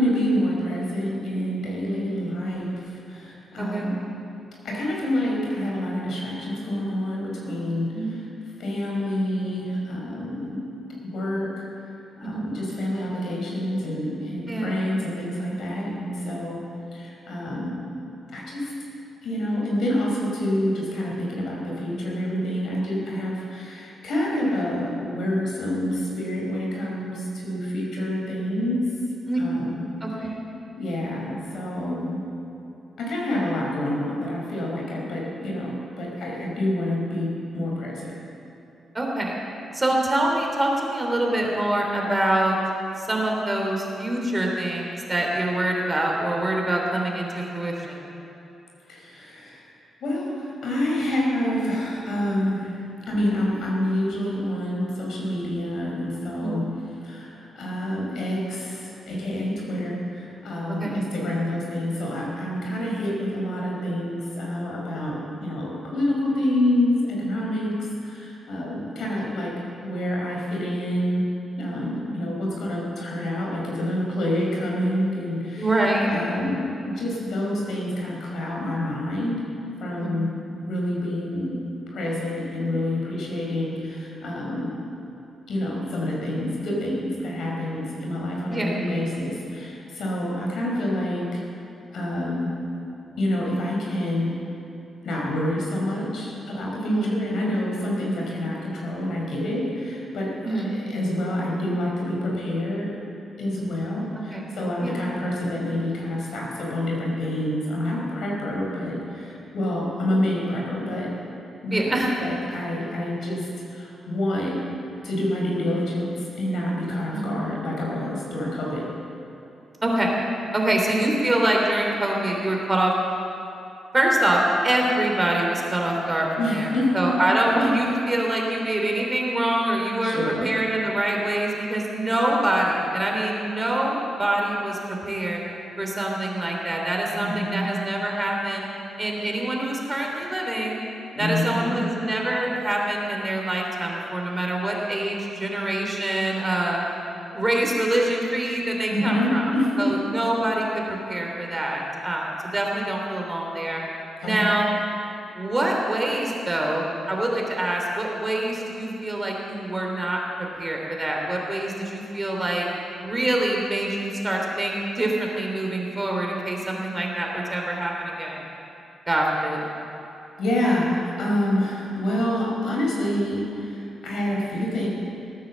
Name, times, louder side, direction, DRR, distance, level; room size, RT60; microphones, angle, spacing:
voice 1, 0.0-2.8 3.1-4.0 4.6-7.9 8.6-10.7 11.0-11.5 12.2-16.6 16.9-17.8 18.3-18.7 19.2-28.9 29.4-29.8 30.8-32.2 33.0-38.1 48.9-49.6 50.0-56.6 57.0-69.5 69.8-71.2 71.6-75.7 76.0-79.4 79.8-80.3 80.6-81.5 81.9-84.8 85.5-91.4 91.9-92.5 93.1-94.3 95.0-102.9 103.4-111.1 111.6-114.6 115.0-118.8 126.3-127.1 130.0-130.4 137.2-137.7 141.1-141.8 148.9-149.9 154.2-154.5 170.4-174.9, left 1 dB, 75° left, -3 dB, 4.7 m, -27 dB
voice 2, 3.6-4.0 7.9-8.1 12.2-12.5 14.5-14.9 29.3-29.4 30.0-30.4 38.9-39.4 39.7-42.6 43.1-48.1 56.4-56.6 60.7-61.0 71.9-72.2 75.6-76.1 80.0-80.2 88.5-88.7 96.8-97.2 100.4-100.8 104.3-105.1 111.7-112.1 117.1-117.4 119.8-120.2 120.5-122.9 123.9-135.4 135.8-138.6 139.0-140.8 141.2-146.8 147.3-149.5 149.8-153.8 154.2-154.7 155.3-162.7 163.0-168.4 169.1-169.6, right 1 dB, 20° right, -1 dB, 3.3 m, -25 dB
18.5 x 9.5 x 7.4 m, 2.9 s
cardioid pair, 85°, 0 cm